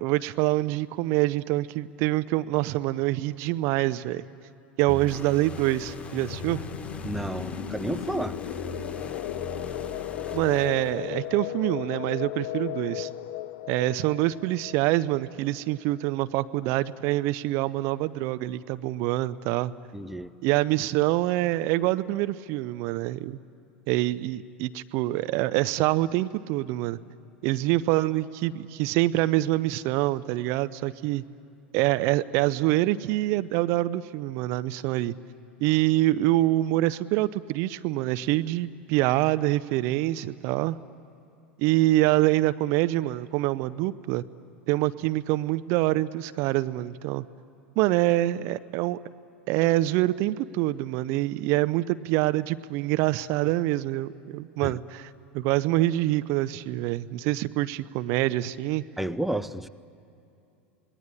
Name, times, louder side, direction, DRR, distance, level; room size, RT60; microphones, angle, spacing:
voice 1, 0.0-4.2 4.8-6.6 10.3-13.1 13.7-19.7 20.4-23.4 23.9-27.0 27.4-31.2 31.7-35.1 35.6-40.8 41.6-44.2 44.7-47.3 47.8-49.0 49.5-58.8, right 17 dB, 50° right, 14 dB, 0.6 m, -25 dB
sound 1, 4.9-11.3, left 2 dB, 20° left, 1.5 m, -40 dB
sound 2, 5.8-16.3, left 14 dB, 60° left, 0.6 m, -36 dB
voice 2, 7.0-8.4 19.9-20.3 54.6-54.7 59.0-59.7, right 1 dB, 5° right, 12 dB, 0.8 m, -31 dB
27.5 x 20.0 x 10.0 m, 2.8 s
figure-of-eight pair, 80°, 6 cm